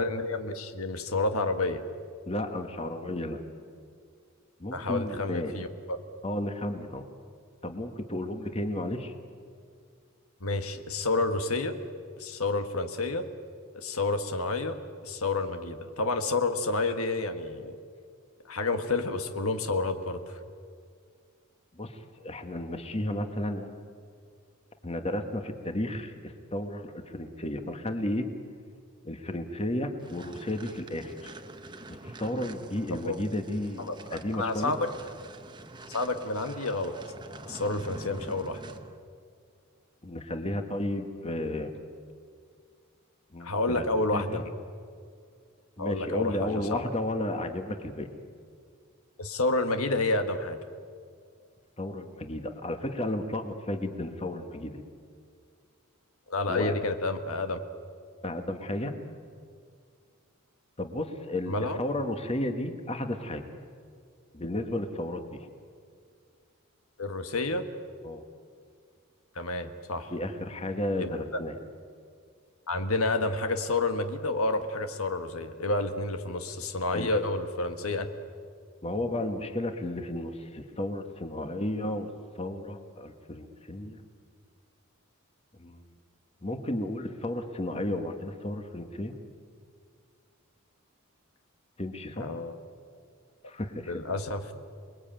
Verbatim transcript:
ان هي مش هي مش سعرات عربيه. لا مش عربية لا. هحاول ممكن تخمن ت- فيهم بقى. اه نخمن اه. طب ممكن تقولهم لي تاني معلش؟ ماشي، الثوره الروسيه، الثوره الفرنسيه، الثوره الصناعيه، الثوره المجيده. طبعا الثوره الصناعيه دي يعني حاجه مختلفه، بس كلهم ثورات برضه. بص، احنا نمشيها مثلا. احنا درسنا في التاريخ الثورة الفرنسية، فنخلي ايه الفرنسية والروسية دي في الآخر. الثورة الجي- طب المجيدة دي قديمة انا شوية. هساعدك، هساعدك من عندي غلط. الثوره الفرنسيه مش اول واحده. نخليها طيب آه، هقول لك مثلا اول واحده. نخليها. هقول ماشي، لك اول قول لي واحده عشان أول واحدة صح. وأنا أجيب لك الباقي. الثوره المجيده هي اقدم حاجه. الثورة المجيدة على فكرة أنا متلخبط فيها جدا، الثورة المجيدة دي لا لا، هي دي هو كانت اقدم أقدم. أقدم حاجة. طب بص، مالها؟ الثورة الروسية دي أحدث حاجة بالنسبة للثورات دي. الروسيه. اه، تمام دي صح. آخر حاجة يبقى درسناها. عندنا أقدم حاجة الثورة المجيدة، وأقرب حاجة الثورة الروسية. إيه بقى الاتنين اللي في النص، الصناعية أو الفرنسية أنهي؟ ما هو بقى المشكلة في اللي في النص، الثورة الصناعية والثورة الفرنسية. ممكن نقول الثورة الصناعية وبعد كده الثورة الفرنسية، تمشي صح؟ أو للأسف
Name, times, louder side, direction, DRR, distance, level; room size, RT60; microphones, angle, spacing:
voice 1, 0.0-1.8 4.7-5.7 10.4-11.7 12.2-13.3 13.7-14.8 15.0-17.7 18.5-20.2 33.0-33.2 33.9-34.0 34.4-34.8 35.9-36.9 37.5-38.6 43.4-44.4 45.8-46.8 49.2-50.6 56.3-57.6 61.5-61.8 67.0-67.7 69.3-70.1 71.0-71.1 72.7-78.0 92.2-92.6 93.9-94.4, left 2 dB, 80° left, 7 dB, 1.6 m, -29 dB
voice 2, 2.3-3.4 4.6-5.5 6.2-7.1 7.6-9.1 21.7-23.7 24.8-28.3 29.0-31.3 31.9-34.8 40.0-41.7 43.3-43.8 44.1-44.4 45.8-48.1 51.8-54.8 56.5-56.7 58.2-58.9 60.8-63.5 64.3-65.5 68.0-68.2 70.1-71.6 76.9-77.1 78.8-84.0 85.5-85.9 86.4-89.1 91.8-92.3 93.4-93.9, left 1 dB, 30° left, 6 dB, 1.5 m, -33 dB
sound 1, 30.0-39.0, right 2 dB, 20° right, 1.1 m, -46 dB
28.5 x 21.0 x 9.0 m, 2.2 s
head